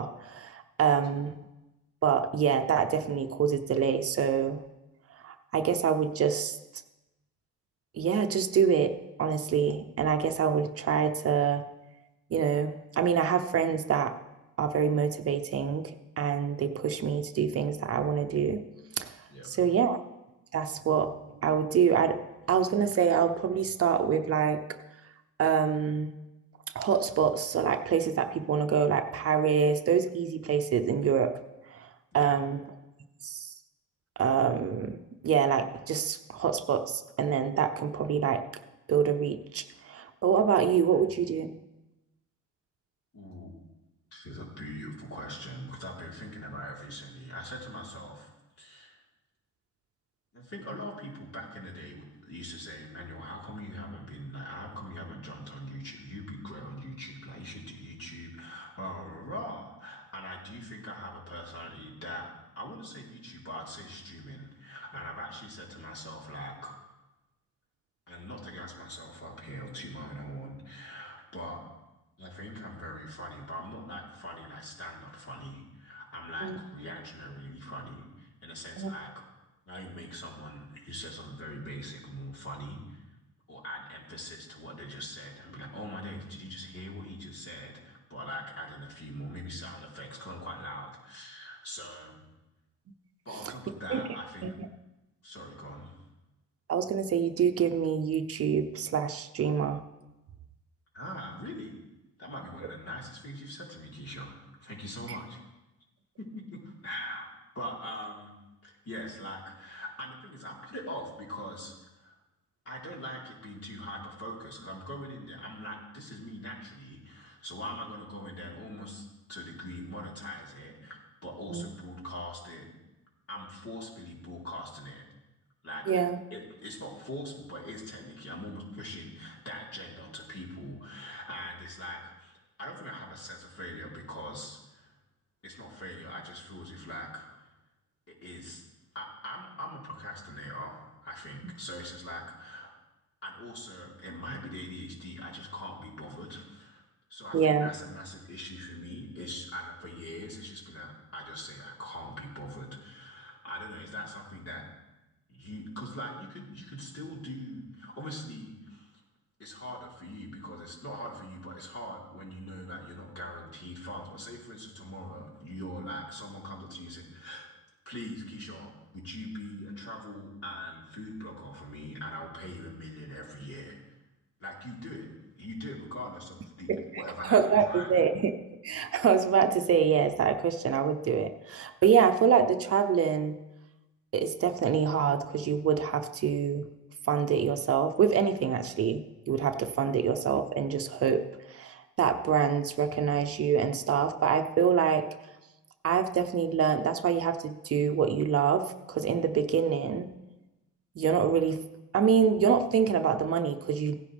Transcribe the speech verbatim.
Um, but yeah, that definitely causes delay. So I guess I would just, yeah, just do it, honestly. And I guess I would try to, you know, I mean, I have friends that are very motivating and they push me to do things that I want to do. Yeah. So yeah, that's what I would do. I I was gonna say I would probably start with like um hotspots, so like places that people want to go, like Paris, those easy places in Europe. Um, um, yeah, like just hotspots, and then that can probably like build a reach. But what about you? What would you do? Ooh, this is a beautiful question because I've been thinking about it recently. I said to myself, I think a lot of people back in the day used to say, Manuel, how come you haven't been like, how come you haven't jumped on YouTube? You'd be great on YouTube. Like, you should do YouTube. Rah, rah, rah. And I do think I have a personality that I wouldn't say YouTube, but I'd say streaming. And I've actually said to myself, like, and not to gas myself up here or toot my own horn, but I think I'm very funny, but I'm not like funny like stand-up funny. I'm like Mm, reactionarily funny in a sense mm, like I make someone who says something very basic more funny or add emphasis to what they just said and be like, oh my days, did you just hear what he just said? But like add in a few more, maybe sound effects, kind of quite loud. So, but on top of that, I think, sorry, go on. I was gonna say you do give me YouTube slash streamer. Ah, really? That might be one of the nicest things you've said to me, Keisha. Thank you so much. But um, yes, like, and the thing is, I put it off because I don't like it being too hyper focused because I'm going in there. I'm like, this is me naturally. So why am I going to go in there and almost to a degree monetize it, but also Mm, broadcast it? I'm forcefully broadcasting it. Like yeah. it, it's not forceful, but it is technically. I'm almost pushing that agenda onto people, and it's like I don't think I have a sense of failure because it's not failure. I just feel as if like it is. I, I'm I'm a procrastinator. I think so. It's just like, and also it might be the A D H D. I just can't be bothered. So I think Yeah. that's a massive issue for me. It's and for years it's just been a I just say I can't be bothered. I don't know. Is that something that you because like you could you could still do obviously it's harder for you because it's not harder for you, but it's hard when you know that you're not guaranteed funds. But say for instance tomorrow you're like someone comes up to you and say, please, Keyshawn, would you be a travel and food blogger for me and I'll pay you a million every year? Like you do it. You do it regardless of the whatever I was happens, about to right? say, I was about to say yes, that question, I would do it. But yeah, I feel like the traveling it's definitely hard because you would have to fund it yourself. With anything, actually, you would have to fund it yourself and just hope that brands recognize you and stuff. But I feel like I've definitely learned that's why you have to do what you love. Because in the beginning, you're not really, I mean, you're not thinking about the money because you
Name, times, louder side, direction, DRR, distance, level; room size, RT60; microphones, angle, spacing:
voice 1, 0.0-1.4 2.0-4.6 5.2-6.6 8.0-8.9 9.2-11.6 12.3-14.1 14.6-15.9 16.2-18.6 19.0-19.1 19.5-20.0 20.5-22.2 22.5-24.6 25.4-26.1 26.7-31.3 31.7-31.9 32.1-32.6 33.2-33.5 34.2-35.0 35.2-38.4 38.9-41.5 76.4-76.6 78.8-78.9 93.9-94.0 94.4-94.5 96.7-99.8 121.5-121.7 125.9-126.2 147.3-147.7 177.2-178.3 178.6-183.4 184.1-186.7 187.1-195.0 195.8-200.1 201.0-201.6 201.9-203.9, right 7 dB, 50° right, 8 dB, 0.7 m, -26 dB
voice 2, 43.1-43.5 44.1-48.3 48.6-49.0 50.3-66.7 68.1-71.6 72.2-79.2 79.7-83.0 83.5-92.2 93.2-94.5 95.2-96.0 100.9-101.8 102.2-105.4 106.2-108.3 108.6-112.1 112.7-119.0 119.3-122.7 123.3-125.0 125.6-126.0 126.3-134.9 135.4-137.5 138.1-138.6 138.9-142.7 143.2-146.8 147.1-154.6 155.3-158.9 159.4-167.5 167.9-174.0 174.4-175.1 175.4-177.9, equal, 50° left, -3 dB, 4.1 m, -42 dB
16.0 x 10.0 x 3.5 m, 0.99 s
cardioid pair, 90°, 30 cm